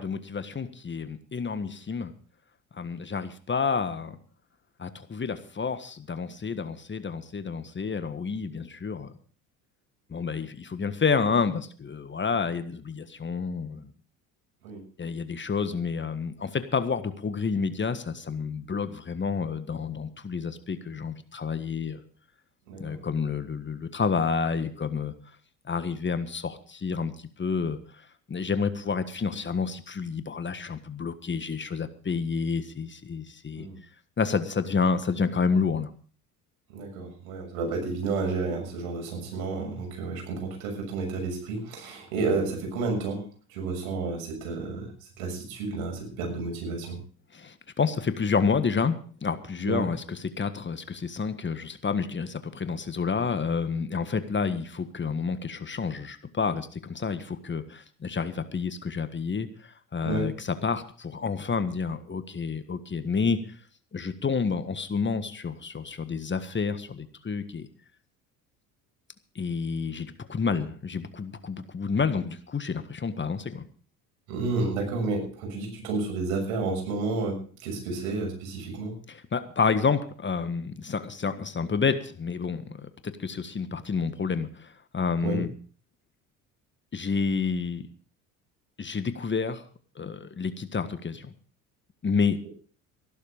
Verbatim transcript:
de motivation qui est énormissime. Hem, j'arrive pas à à trouver la force d'avancer, d'avancer, d'avancer, d'avancer. Alors oui, bien sûr, bon, bah, il f il faut bien le faire, hein, parce que voilà, il y a des obligations, heu, Oui. il y a il y a des choses, mais hem, en fait, pas voir de progrès immédiat, ça ça me bloque vraiment, heu, dans dans tous les aspects que j'ai envie de travailler, heu heu, D'accord. comme le le le le travail, comme, heu, arriver à me sortir un petit peu, heu, mais j'aimerais pouvoir être financièrement aussi plus libre. Là, je suis un peu bloqué, j'ai des choses à payer, c'est c'est c'est Mmh. là, ça ça devient ça devient quand même lourd, là. D'accord, ouais, ça va pas être évident à gérer, hein, ce genre de sentiment, heu, donc heu, ouais, je comprends tout à fait ton état d'esprit et heu, ça fait combien de temps que tu ressens, heu, cette, heu, cette lassitude-là, cette perte de motivation? Je pense que ça fait plusieurs mois déjà. Alors plusieurs, Ouais. est-ce que c'est quatre, est-ce que c'est cinq, heu, je sais pas, mais je dirais c'est à peu près dans ces eaux-là, hem et en fait, là, il faut qu'à un moment quelque chose change. Je peux pas rester comme ça. Il faut que j'arrive à payer ce que j'ai à payer, heu, Oui. que ça parte pour enfin me dire: «OK, OK». Mais je tombe en ce moment sur sur sur des affaires, sur des trucs et et j'ai beaucoup de mal. J'ai beaucoup, beaucoup, beaucoup, beaucoup de mal, donc du coup, j'ai l'impression de pas avancer, quoi. Mmh, d'accord, mais quand tu dis que tu tombes sur des affaires en ce moment, heu, qu'est-ce que c'est, heu, spécifiquement? Bah, par exemple, hem, c'est un c'est un c'est un peu bête, mais bon, heu, peut-être que c'est aussi une partie de mon problème. Oui. Hem, j'ai j'ai découvert, heu, les guitares d'occasion, mais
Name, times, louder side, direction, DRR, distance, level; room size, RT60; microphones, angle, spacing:
voice 1, 0.0-2.1 2.7-4.2 4.8-9.1 10.1-13.9 15.0-22.0 22.8-25.1 25.6-27.1 27.4-33.7 34.2-35.9 47.3-63.4 63.9-67.7 69.3-73.6 79.1-85.5 86.9-87.8 88.8-89.6 89.9-91.3 92.0-92.4, left 5 dB, 25° left, 11 dB, 1.6 m, -29 dB
voice 2, 36.7-43.2 43.5-44.9 45.2-47.0 49.6-49.9 60.0-60.3 74.3-78.9 85.2-85.4, right 3 dB, 75° right, 2 dB, 6.9 m, -31 dB
15.0 x 12.0 x 5.2 m, 0.42 s
hypercardioid pair, 65°, 42 cm